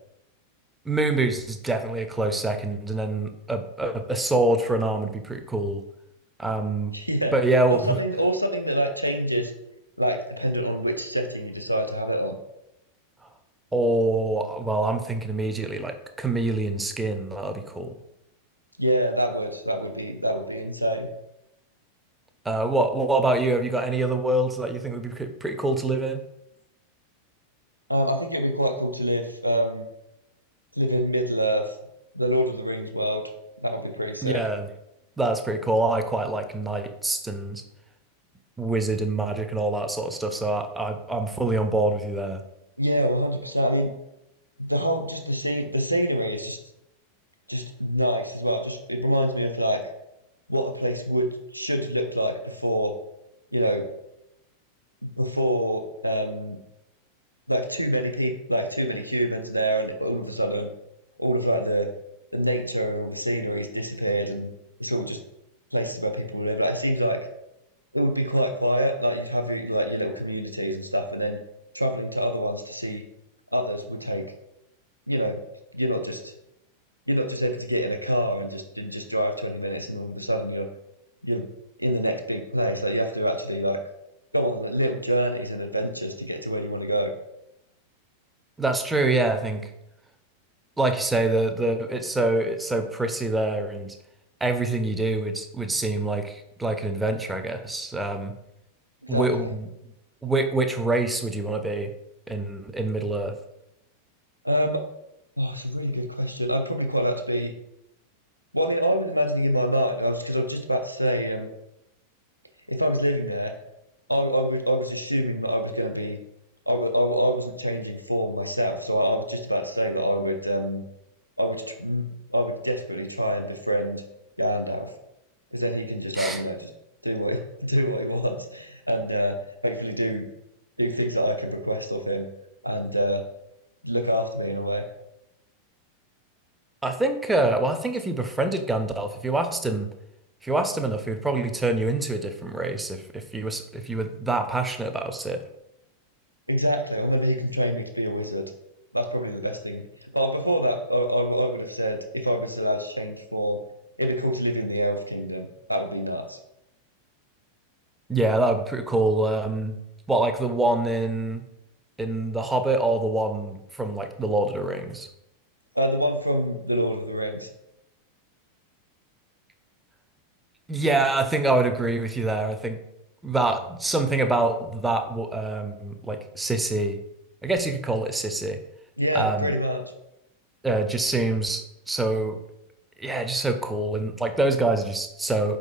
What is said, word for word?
Moon Boots is definitely a close second, and then a, a, a sword for an arm would be pretty cool. Um, Yeah. but yeah, Or well, something or something that like changes like dependent on which setting you decide to have it on. or well, I'm thinking immediately like chameleon skin. That'll be cool. Yeah, that would that would be that would be insane. Uh, what what about you? Have you got any other worlds that you think would be pretty, pretty cool to live in? Um, I think it'd be quite cool to live um to live in Middle-earth, the Lord of the Rings world. That would be pretty sick. Yeah, that's pretty cool. I quite like knights and wizard and magic and all that sort of stuff. So I, I I'm fully on board with you there. Yeah, one hundred percent. I mean, the whole just the scene the scenery is just just nice as well. Just it reminds me of like what the place would should have looked like before, you know, before um like too many people like too many humans there and all of a sudden all of like the the nature and all the scenery's disappeared and it's all just places where people live. Like it seems like it would be quite quiet, like you'd have your, like your little communities and stuff, and then traveling to other ones to see others would take, you know, you're not just you're not just able to get in a car and just and just drive twenty minutes and all of a sudden you're you're in the next big place. Like you have to actually like go on like little journeys and adventures to get to where you want to go. That's true. Yeah, I think like you say, the the it's so it's so pretty there, and everything you do would would seem like like an adventure, I guess. Um, which, Exactly. which race would you want to be in in Middle Earth? Um, oh, it's a really good question. I'd probably quite like to be. Well, I mean, I was imagining in my mind. I was because I was just about to say, um, if I was living there, I, I would. I was assuming that I was going to be. I, w- I, w- I wasn't changing for myself, so I, I was just about to say that I would. Um, I would. Tr m- I would desperately try and befriend Gandalf because then he can just like you know just do what he, do what he wants and uh, hopefully do do things that I could request of him and uh, look after me in a way. I think. Uh, well, I think if you befriended Gandalf, if you asked him, if you asked him enough, he would probably turn you into a different race. If if you was if you were that passionate about it. Exactly, or maybe he can train me to be a wizard. That's probably the best thing. But before that, I, I, I would have said if I was allowed to change for, it'd be cool to live in the Elf Kingdom. That would be nuts. Yeah, that would be pretty cool. Um, what like the one in in The Hobbit or the one from like The Lord of the Rings? Uh, the one from The Lord of the Rings. Yeah, I think I would agree with you there. I think that something about that um like city, I guess you could call it a city, Yeah, pretty um much. uh, just seems so yeah, just so cool. And like those guys are just so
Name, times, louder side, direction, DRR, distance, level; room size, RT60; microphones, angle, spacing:
voice 1, 0.9-5.8 6.4-6.9 7.3-8.0 13.7-17.9 22.4-26.2 34.2-34.7 35.2-37.6 38.6-42.4 88.6-89.7 90.8-94.0 94.4-98.3 99.1-99.7 100.2-101.9 102.3-103.4 126.2-126.4 136.8-139.9 140.4-145.4 158.1-159.8 160.1-161.4 162.0-165.1 170.7-172.8 173.2-177.0 177.4-178.6 179.1-179.5 180.6-182.4 183.0-185.6, right 2 dB, 10° right, 6 dB, 0.4 m, -25 dB
voice 2, 6.9-7.3 7.7-9.5 10.0-12.4 18.8-21.1 27.9-29.8 30.7-31.8 32.1-33.3 33.6-34.4 42.8-43.9 44.6-46.6 47.5-49.8 50.5-52.9 53.5-53.9 55.0-56.6 57.5-60.7 61.2-61.9 62.3-64.5 64.8-65.2 65.7-67.2 67.9-71.4 71.7-73.0 73.5-74.3 75.1-75.4 75.7-76.3 77.1-80.7 81.2-81.5 81.8-83.8 84.3-87.1 99.0-99.5 104.4-104.8 105.4-107.5 108.5-111.5 112.7-113.5 114.1-116.2 116.7-120.8 121.4-124.0 124.4-124.9 125.5-126.7 127.0-129.4 129.6-130.3 130.8-132.3 132.6-133.2 133.8-134.8 146.5-148.4 148.9-149.8 150.1-153.6 154.0-156.4 165.8-167.5 179.0-179.8, equal, 90° right, 5 dB, 0.4 m, -26 dB
4.7 x 3.6 x 2.4 m, 0.85 s
figure-of-eight pair, 90°, 0 cm